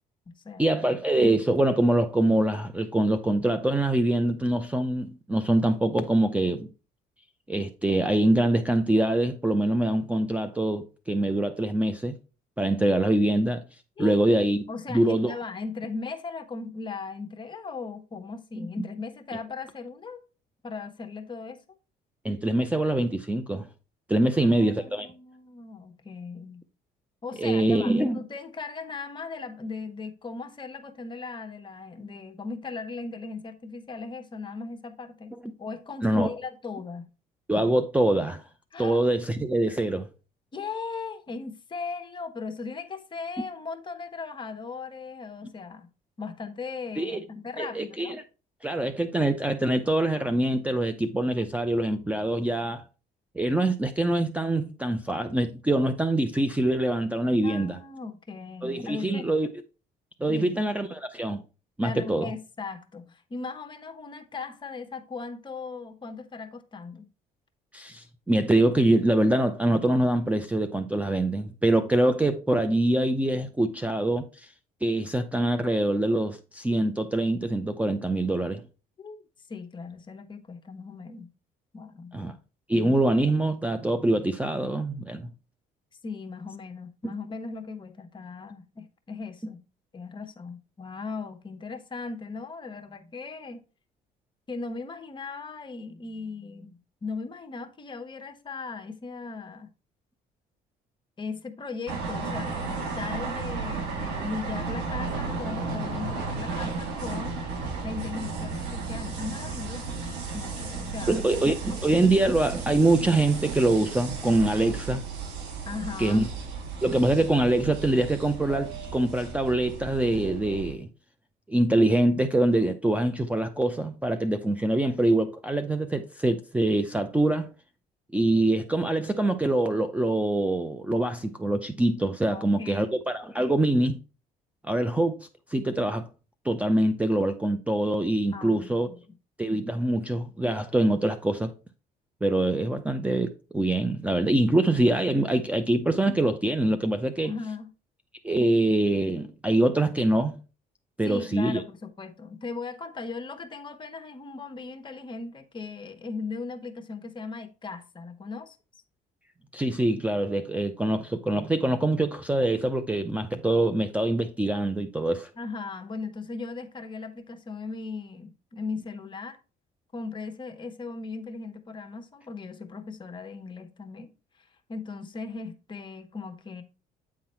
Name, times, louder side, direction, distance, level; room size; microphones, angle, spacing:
voice 1, 0.6-6.7 7.5-12.1 12.6-13.6 14.0-14.6 14.9-15.3 18.6-18.8 22.2-23.7 24.1-25.1 27.4-28.2 36.0-36.3 37.5-38.4 38.8-40.1 47.0-47.2 47.6-48.2 48.6-52.8 53.4-57.8 58.6-59.5 60.2-61.4 61.8-62.3 67.7-74.3 74.8-78.6 82.1-82.3 82.7-85.3 87.0-87.1 111.1-115.0 116.0-116.3 116.8-120.9 121.5-127.5 128.1-134.0 134.6-136.1 136.4-138.9 139.4-141.5 142.2-147.3 148.2-150.4 151.0-151.6 159.5-165.3, right 1 dB, 10° right, 0.6 m, -24 dB
voice 2, 14.7-20.2 20.6-21.6 24.2-26.6 27.2-37.1 38.7-39.0 40.5-45.9 46.2-48.1 57.4-59.3 60.3-60.6 61.8-67.1 79.0-79.2 79.5-81.3 81.7-82.4 86.0-89.6 89.9-93.6 94.5-99.7 101.2-107.4 107.8-111.3 111.7-112.1 115.6-116.2 132.3-132.9 138.3-139.0 147.2-147.7 151.0-158.6 165.4-169.4 169.9-174.1 174.4-176.6, left 4 dB, 30° left, 1.1 m, -38 dB
sound 1, 101.9-120.7, right 4 dB, 90° right, 1.6 m, -34 dB
8.5 x 4.0 x 4.3 m
cardioid pair, 110°, 17 cm